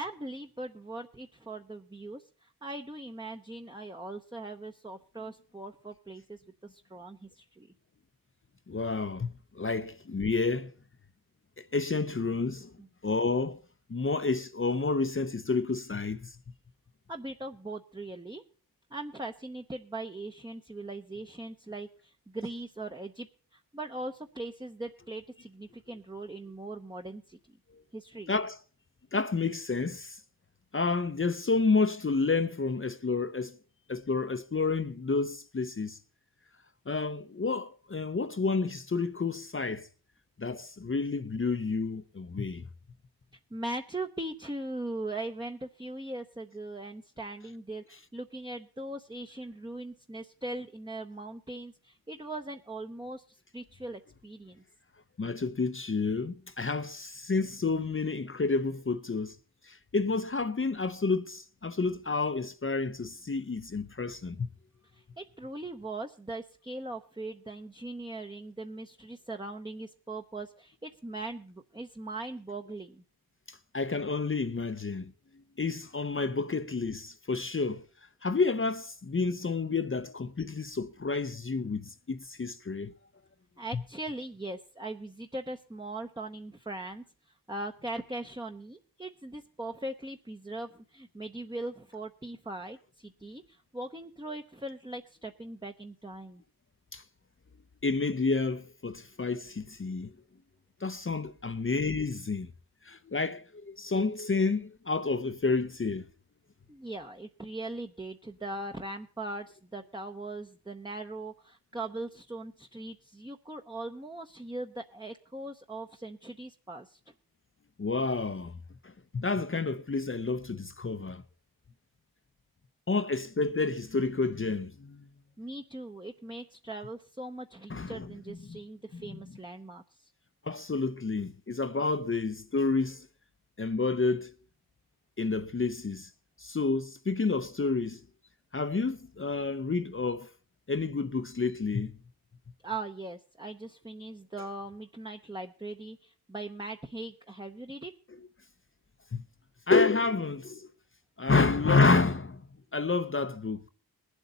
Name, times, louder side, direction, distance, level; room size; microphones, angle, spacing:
voice 1, 0.0-7.7 12.8-12.9 17.1-18.4 18.9-27.6 27.9-28.3 43.5-54.6 64.9-73.0 83.6-87.0 87.5-96.4 106.7-117.0 125.4-130.1 142.6-147.9, right 2 dB, 10° right, 0.8 m, -40 dB
voice 2, 8.7-10.7 11.6-12.7 13.0-13.6 13.9-16.4 27.7-27.8 28.3-28.6 29.1-30.2 30.7-33.6 33.9-36.0 36.9-39.9 40.4-42.7 55.2-59.4 59.6-64.5 73.5-75.1 75.6-77.8 78.2-82.9 83.7-83.8 96.9-97.0 97.8-100.1 100.8-102.5 102.8-106.1 117.8-118.6 118.8-121.2 122.9-125.1 127.7-128.1 128.5-128.6 128.9-129.2 130.4-133.1 133.6-134.3 135.2-136.1 136.4-138.0 138.5-140.3 140.7-141.9 149.1-149.2 149.7-150.7 151.2-152.5 152.7-153.7, left 4 dB, 30° left, 0.6 m, -30 dB
20.5 x 8.1 x 3.9 m
wide cardioid pair, 65°, 39 cm